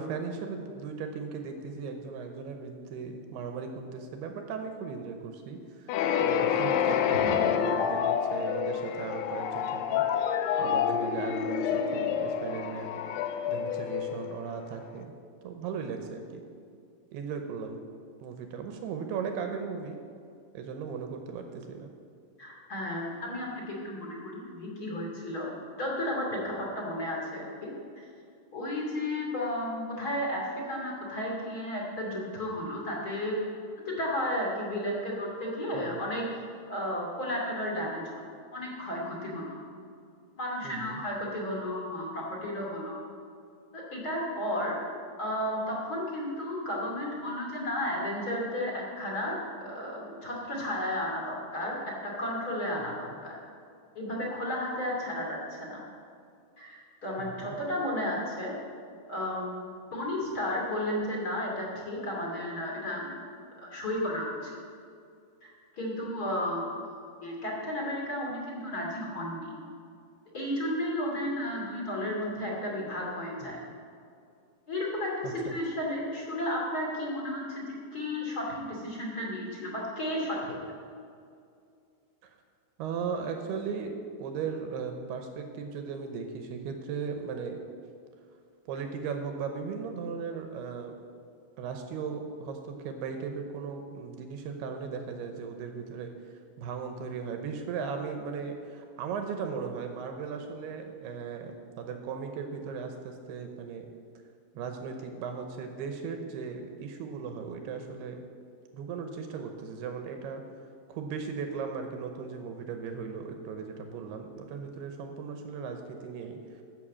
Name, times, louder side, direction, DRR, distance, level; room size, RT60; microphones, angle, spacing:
voice 1, 0.0-10.0 10.6-13.0 13.5-15.1 15.4-16.4 17.1-17.8 18.2-20.0 20.5-21.9 35.7-36.1 40.6-41.0 52.8-53.2 57.2-57.6 73.4-73.6 75.2-75.6 82.2-82.4 82.8-87.6 88.7-91.0 91.6-103.9 104.6-108.2 108.7-110.4 110.9-116.6, right 5 dB, 75° right, 5 dB, 2.5 m, -37 dB
sound 1, 5.9-14.6, left 8 dB, 85° left, 3.0 m, -28 dB
voice 2, 22.4-25.5 25.8-28.0 28.5-33.4 33.8-36.2 36.7-38.3 38.5-39.6 40.4-43.0 43.7-44.7 45.2-51.8 52.0-53.4 53.9-55.8 56.6-58.5 59.1-59.7 59.9-63.1 63.6-64.6 65.4-69.5 70.3-73.6 74.7-77.6 77.9-80.4, left 1 dB, 30° left, -3 dB, 1.8 m, -33 dB
14.0 x 6.9 x 7.3 m, 2.4 s
omnidirectional pair, 5.4 m